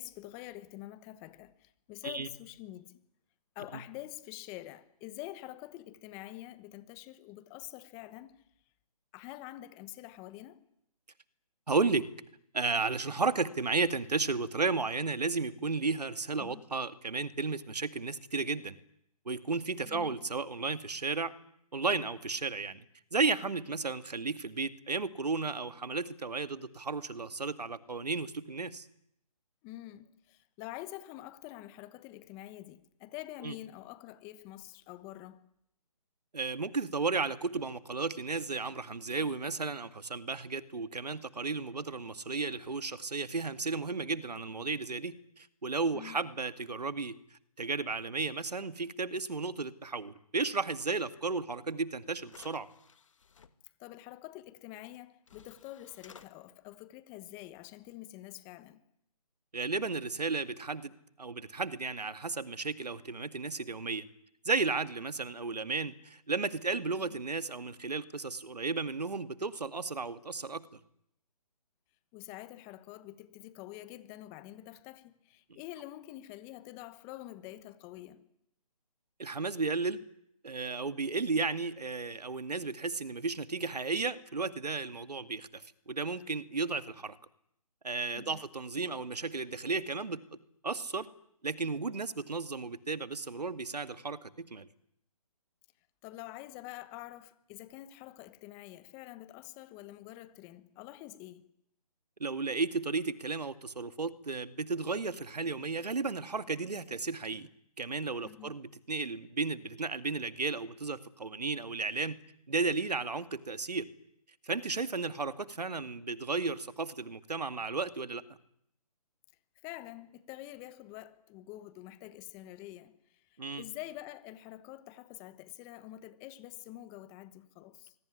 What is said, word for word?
ناس بتغيّر اهتماماتها فجأة بسبب إمم. السوشيال ميديا أو إمم. أحداث في الشارع، إزاي الحركات الاجتماعية بتنتشر وبتأثّر فعلًا؟ هل عندك أمثلة حوالينا؟ هاقول لِك، آآ علشان حركة اجتماعية تنتشر بطريقة معيّنة لازم يكون ليها رسالة اهم، واضحة كمان تلمس مشاكل ناس كتيرة جدًا، ويكون في اهم، تفاعل سواء أونلاين في الشارع أونلاين أو في الشارع يعني، زي حملة مثلًا خلّيك في البيت أيام الكورونا أو حملات التوعية ضد التحرُّش اللي أثّرت على قوانين وسلوك الناس. إمم. لو عايزة أفهم أكتر عن الحركات الاجتماعية دي، أتابع إمم. مين أو أقرأ إيه في مصر أو برّه؟ آآ ممكن تدوّري على كُتب أو مقالات لناس زي عمرو حمزاوي مثلًا أو حسام بهجت، وكمان تقارير المبادرة المصرية للحقوق الشخصية فيها أمثلة مهمة جدًا عن المواضيع اللي زي دي، ولو إمم، حابة تجرّبي تجارب عالمية مثلًا في كتاب اسمه نقطة التحوّل، بيشرح إزاي الأفكار والحركات دي بتنتشر بسرعة. طَب الحركات الاجتماعية بتختار رسالتها أو ف أو فكرتها إزاي عشان تلمس الناس فعلًا؟ غالبًا الرسالة بتحدد أو بتتحدد يعني على حسب مشاكل أو اهتمامات الناس اليومية، زي العدل مثلًا أو الأمان، لمّا تتقال بلغة اهم، الناس أو من خلال قصص قريبة منّهم بتوصل أسرع وبتأثّر أكتر. وساعات الحركات بتبتدي قوية جدًا وبعدين بتختفي، إيه اللي ممكن يخلّيها تضعف رغم بدايتها القوية؟ الحماس بيقلّل آآ أو بيقِل يعني آآ أو الناس بتحس إن ما فيش نتيجة حقيقية، في الوقت ده الموضوع بيختفي، وده ممكن يضعف الحركة. آآ ضعف اهم. التنظيم أو المشاكل الداخلية كمان بتأثّر، لكن وجود ناس بتنظّم وبتتابع باستمرار بيساعد الحركة تكمل. طب لو عايزة بقى أعرف إذا كانت حركة اجتماعية فعلًا بتأثّر والّا مجرد ترند، ألاحظ إيه؟ لو لقيتِ طريقة الكلام أو التصرفات آه، بتتغيّر في الحياة اليومية، غالبًا الحركة دي ليها تأثير حقيقي. كمان لو الأفكار اهم. بتتنقل بين بتتنقل بين الأجيال أو بتظهر في القوانين أو الإعلام، ده دليل على عمق التأثير. فأنتِ شايفة إن الحركات فعلًا بتغيّر ثقافة المجتمع مع الوقت والّا لأ؟ فعلًا التغيير بياخد وقت وجهد ومحتاج استمرارية، إمم. إزاي بقى الحركات تحافظ على تأثيرها وما تبقاش بس موجة وتعدي وخلاص؟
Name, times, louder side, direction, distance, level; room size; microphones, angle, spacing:
voice 1, 0.0-3.0 3.5-8.4 9.1-10.6 16.4-16.6 19.8-20.2 29.6-35.5 45.9-46.2 53.8-58.8 67.0-67.1 72.1-78.2 88.1-88.4 96.0-101.5 108.2-108.5 119.6-127.9, left 16 dB, 15° left, 1.1 m, -47 dB
voice 2, 11.7-12.1 12.5-18.8 19.3-21.3 21.7-22.8 23.1-28.9 33.4-33.5 36.3-47.2 47.6-52.7 59.5-60.9 61.2-64.0 64.4-70.8 79.2-80.0 80.4-87.2 87.8-90.2 90.6-91.1 91.4-94.7 102.2-107.5 107.8-112.1 112.5-113.9 114.4-118.2 123.4-123.6, right 4 dB, 80° right, 2.3 m, -34 dB
sound 1, 51.7-51.8 52.2-53.5 54.9-55.0 55.3-56.3, left 6 dB, 50° left, 2.3 m, -56 dB
24.5 x 22.0 x 9.8 m
hypercardioid pair, 160°, 20 cm